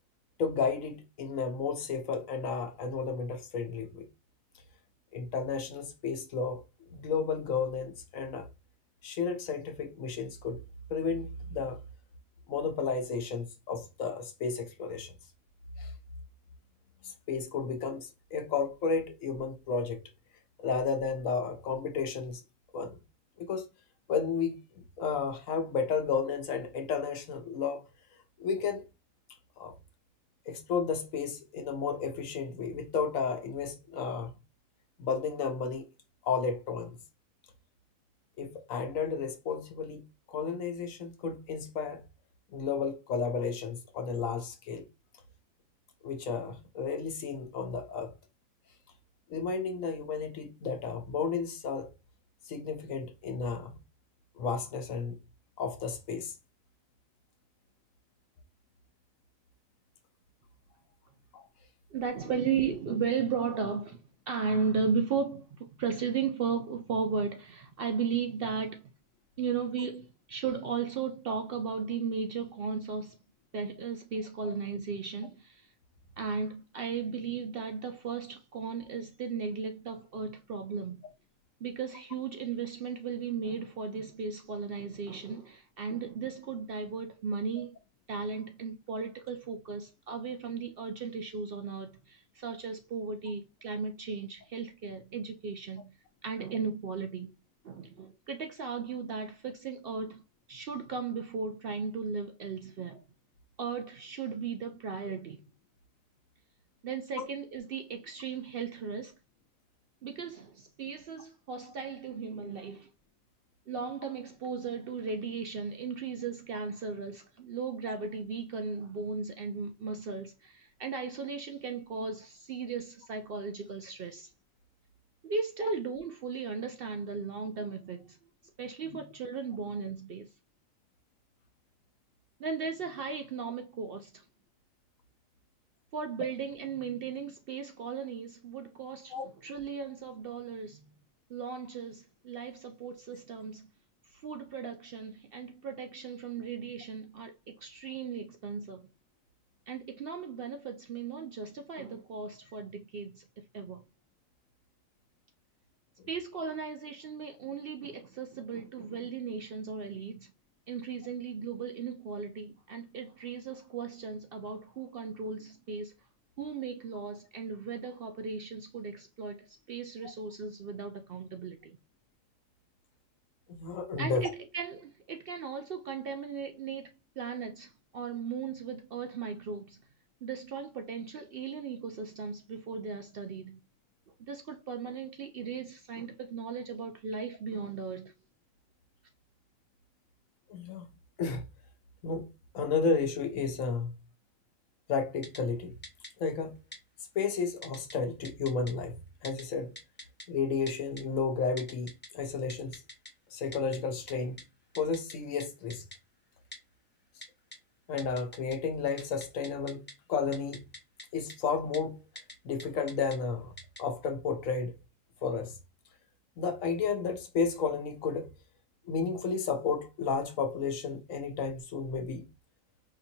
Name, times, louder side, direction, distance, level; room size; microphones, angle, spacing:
voice 1, 0.4-4.1 5.1-6.6 6.9-8.5 9.0-10.6 10.9-11.8 12.5-15.1 15.8-15.9 17.3-20.0 20.6-22.4 22.7-23.0 23.4-23.6 24.1-27.8 28.4-28.8 29.6-29.7 30.5-34.3 35.0-35.9 36.2-37.0 38.4-40.0 40.3-42.0 42.5-44.9 46.0-48.1 49.3-51.9 52.5-53.7 54.4-55.2 55.6-56.3 61.3-61.4 74.4-74.5 107.2-107.3 125.6-125.7 139.1-139.3 170.0-170.1 173.5-174.2 190.5-190.9 191.2-191.4 192.0-192.3 192.5-193.9 194.9-195.7 196.2-196.6 197.2-199.0 199.2-199.7 200.3-202.8 203.3-204.4 204.8-205.8 207.9-209.8 210.1-210.6 211.1-212.0 212.4-213.5 213.8-214.7 215.2-215.5 216.4-218.3 218.9-222.2, left 5 dB, 80° left, 1.1 m, -32 dB
voice 2, 61.9-68.8 69.4-73.2 73.5-75.7 76.2-81.0 81.6-87.8 88.1-95.9 96.2-97.3 97.6-100.2 100.5-103.0 103.6-105.4 106.8-109.1 110.0-112.9 113.7-124.3 125.2-128.2 128.6-130.3 132.4-134.2 135.9-140.9 141.3-143.7 144.1-148.9 149.7-153.8 156.1-160.3 160.7-165.9 166.4-171.8 174.0-179.8 180.2-183.6 184.2-188.1, right 5 dB, 65° right, 0.6 m, -36 dB
Typing, 195.2-195.4 195.8-196.1 196.7-196.8 197.6-197.9 198.2-198.7 199.2-199.4 199.8-200.2 200.7-201.0 201.6-202.1 202.5-203.1 203.5-203.8 204.1-204.2 204.4-204.5 204.7-205.1 205.4-205.5 205.7-206.0 206.5-206.6 207.2-207.6 208.0-208.6 208.9-209.9 210.3-211.0 211.3-211.4 211.7-211.8 212.2-212.3 212.6-213.2 213.6-213.8, left 1 dB, 10° left, 1.1 m, -44 dB
5.0 x 2.7 x 2.6 m
omnidirectional pair, 1.4 m